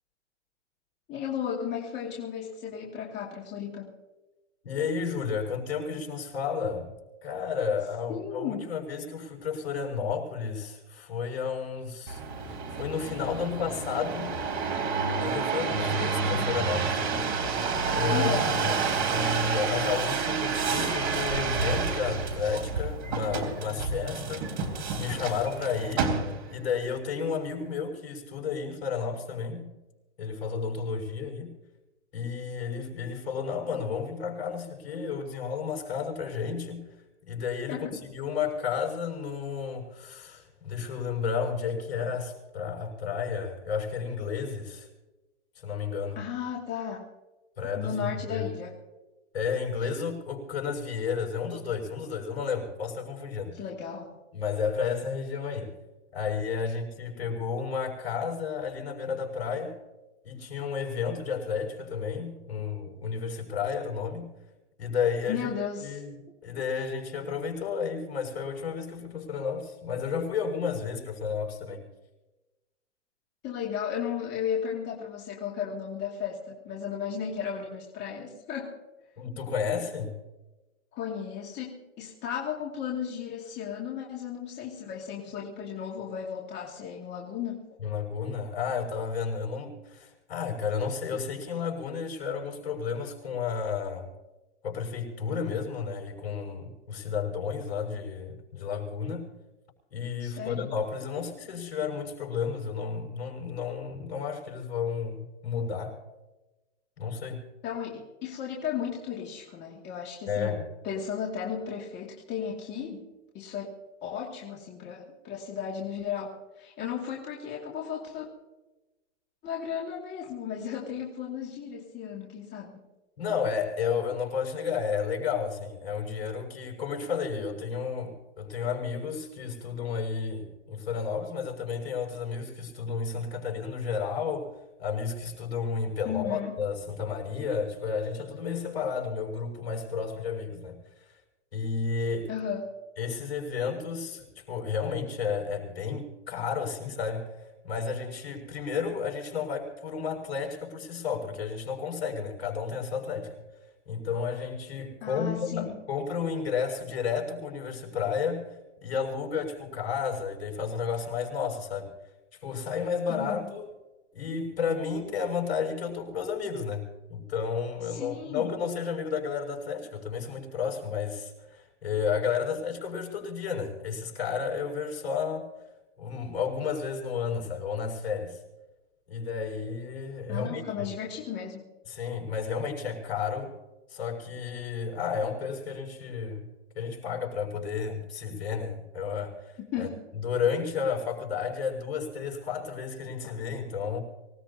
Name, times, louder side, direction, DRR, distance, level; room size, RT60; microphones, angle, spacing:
voice 1, 1.1-3.9 8.1-8.7 18.1-18.5 37.7-38.0 46.2-47.1 47.8-48.7 53.5-54.1 65.3-66.0 73.4-78.8 80.9-87.6 100.2-100.7 107.6-113.1 113.3-118.3 119.4-122.8 136.1-136.6 142.3-142.7 155.0-155.7 163.1-163.5 167.8-168.5 180.3-181.6 189.7-190.0, left 8 dB, 30° left, -2 dB, 2.5 m, -35 dB
voice 2, 4.6-6.9 7.2-14.4 15.2-17.3 17.9-18.8 19.1-26.2 26.5-29.7 30.2-31.6 32.1-36.9 37.2-44.9 45.5-46.2 47.6-48.5 49.3-53.6 54.3-55.8 56.1-59.8 60.2-64.3 64.8-65.5 65.8-71.8 79.2-80.1 87.8-94.1 94.6-99.3 99.9-106.0 107.0-107.4 110.3-110.6 123.2-134.5 134.8-141.2 141.5-142.3 143.0-153.4 153.9-161.9 162.4-163.7 164.1-175.5 176.0-178.4 179.1-180.9 181.9-183.5 183.9-186.5 186.7-194.0, left 6 dB, 65° left, 2 dB, 6.2 m, -32 dB
sound 1, 12.1-26.6 27.2-27.7, right 5 dB, 70° right, 3.8 m, -29 dB
25.0 x 18.0 x 2.9 m, 1.1 s
hypercardioid pair, 135°, 35 cm